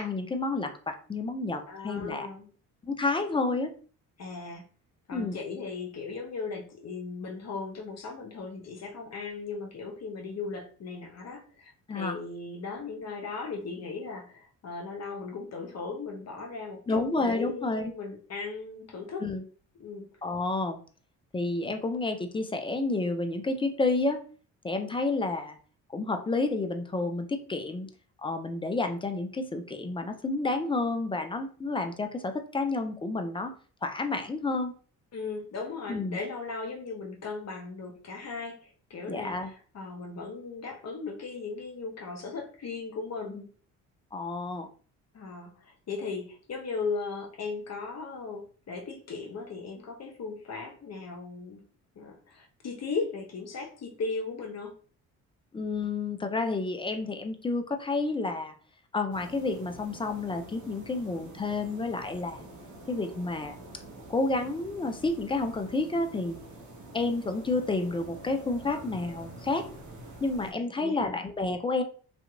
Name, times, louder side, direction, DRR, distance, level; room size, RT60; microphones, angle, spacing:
voice 1, 0.0-2.3 2.9-3.7 5.1-5.4 11.9-12.2 16.9-17.9 19.2-19.4 20.2-20.8 21.3-24.2 24.6-25.6 25.9-27.9 28.2-33.5 33.8-34.7 35.9-36.2 39.1-39.5 44.1-44.7 55.5-58.5 58.9-62.5 62.9-63.6 64.1-66.4 66.9-69.7 70.2-71.8, left 3 dB, 15° left, 6 dB, 0.3 m, -30 dB
voice 2, 1.7-2.5 4.2-4.6 5.1-19.2 19.8-20.1 35.1-43.5 45.1-51.6 52.0-54.7 70.4-71.2, left 4 dB, 40° left, 2 dB, 0.8 m, -37 dB
sound 1, 59.1-70.5, right 1 dB, 45° right, 0.9 m, -47 dB
2.8 x 2.4 x 2.2 m, 0.42 s
hypercardioid pair, 45°, 40 cm